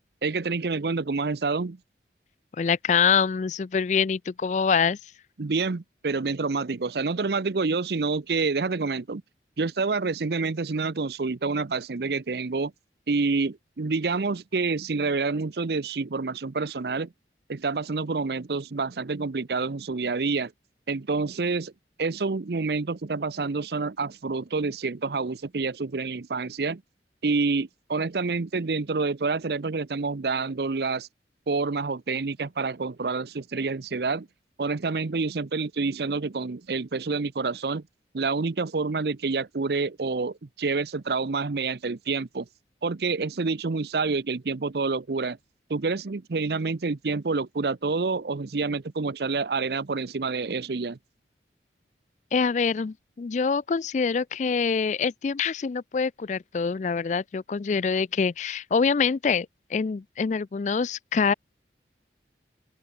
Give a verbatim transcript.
Hay que tener que me cuenta cómo has estado. Hola Cam, súper bien. ¿Y tú cómo vas? Bien, pero bien traumático. O sea, no traumático yo, sino que, déjate comento. Yo estaba recientemente haciendo una consulta a una paciente que tengo y digamos que sin revelar mucho de su información personal, está pasando por momentos bastante complicados en su día a día. Entonces, esos momentos que está pasando son a fruto de ciertos abusos que ella sufrió en la infancia y honestamente, dentro de todas las terapias que le estamos dando, las formas o técnicas para controlar su estrés y ansiedad, honestamente, yo siempre le estoy diciendo que con el peso de mi corazón, la única forma de que ella cure o lleve ese trauma es mediante el tiempo. Porque ese dicho es muy sabio de que el tiempo todo lo cura. ¿Tú crees que genuinamente el tiempo lo cura todo o sencillamente es como echarle arena por encima de eso y ya? Eh, a ver, yo considero que el tiempo sí no puede curar todo, la verdad. Yo considero de que, obviamente, en, en algunos casos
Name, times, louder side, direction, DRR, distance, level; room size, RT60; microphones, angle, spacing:
voice 1, 0.2-1.8 5.4-9.2 9.6-12.7 13.1-17.1 17.5-20.5 20.9-21.7 22.0-26.8 27.2-31.1 31.5-34.3 34.6-37.8 38.1-42.5 42.8-45.4 45.7-51.0, right 4 dB, 65° right, 0.6 m, -28 dB
voice 2, 2.6-5.0 52.3-61.3, left 5 dB, 40° left, 0.3 m, -25 dB
open air
head